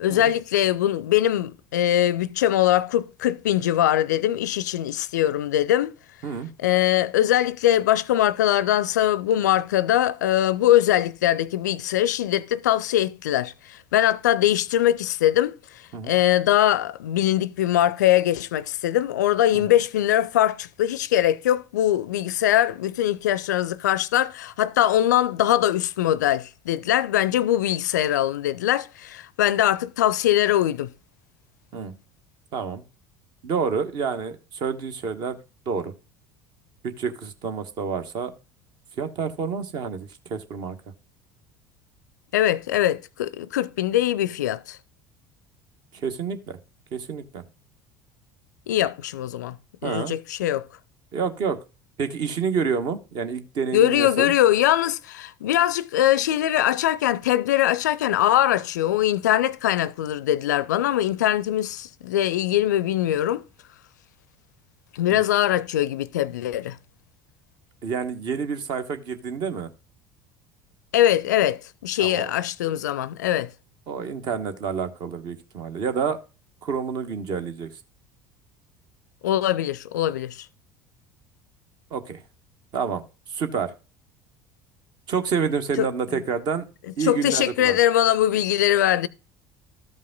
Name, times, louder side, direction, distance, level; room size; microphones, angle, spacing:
voice 1, 0.0-5.9 6.6-15.5 16.1-30.9 42.3-44.8 48.7-49.6 49.8-50.7 53.7-63.4 64.9-66.8 70.9-73.5 79.2-80.5 85.8-85.9 87.0-89.1, left 12 dB, 65° left, 0.4 m, -22 dB
voice 2, 32.5-32.8 33.4-35.4 35.7-35.9 36.8-38.3 39.0-40.8 45.9-46.6 46.9-47.4 49.8-50.1 51.1-51.6 52.0-54.3 65.1-65.2 67.8-69.7 72.0-72.3 73.9-76.2 76.6-77.7 81.9-82.2 82.7-83.0 83.3-83.7 85.1-86.6 87.0-87.8, right 6 dB, 45° right, 1.2 m, -28 dB
13.0 x 5.5 x 3.8 m
figure-of-eight pair, 65°, 10 cm